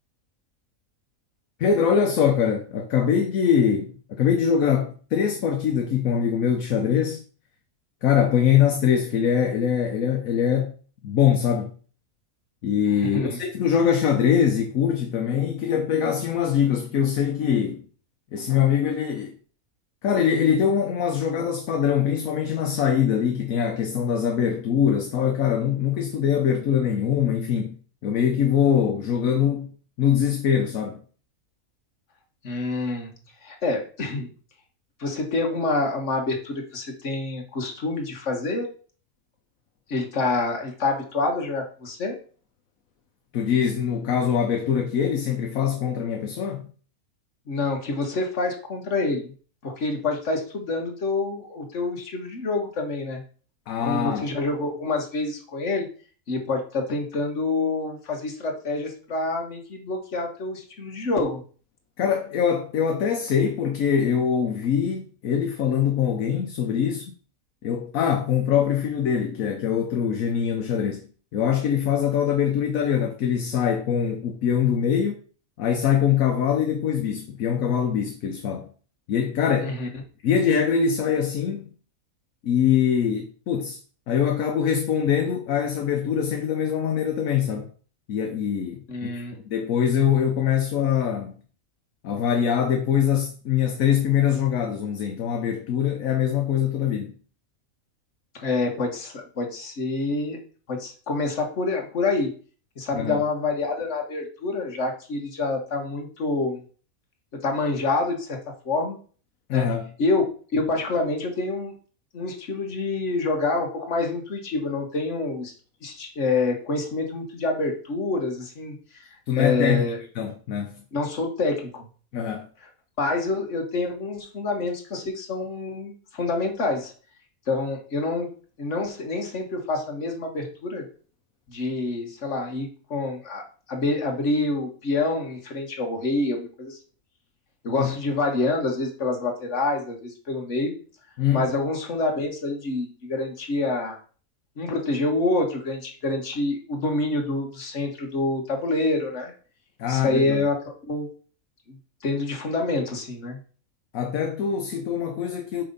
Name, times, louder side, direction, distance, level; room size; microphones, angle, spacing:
voice 1, 1.6-7.2 8.0-10.8 11.0-11.7 12.6-17.9 18.3-19.3 20.0-27.7 28.0-29.7 30.0-31.0 43.3-46.7 53.7-54.3 62.0-67.1 67.6-75.2 75.6-78.7 79.1-79.8 80.2-81.7 82.4-83.8 84.1-87.7 88.1-89.1 89.5-91.4 92.0-97.1 102.9-103.2 109.5-109.9 119.3-120.8 122.1-122.5 137.8-137.9 141.2-141.5 149.8-150.5 153.9-155.6, left 8 dB, 70° left, 1.1 m, -23 dB
voice 2, 13.0-13.4 32.4-33.1 33.4-34.3 35.0-38.7 39.9-42.2 47.5-49.3 49.6-53.2 53.8-55.9 56.3-61.4 79.6-79.9 88.9-89.4 98.4-100.4 100.7-102.3 102.8-106.6 107.4-108.4 108.6-109.0 109.5-109.7 110.0-110.2 110.5-111.7 112.1-115.5 115.8-118.7 119.4-120.0 120.9-121.8 123.0-126.9 127.5-128.3 128.6-130.8 131.5-136.8 137.6-140.7 141.3-144.0 144.6-149.3 149.9-150.5 150.9-151.1 152.0-153.4, left 3 dB, 55° left, 1.7 m, -27 dB
5.8 x 3.9 x 5.3 m
omnidirectional pair, 1.5 m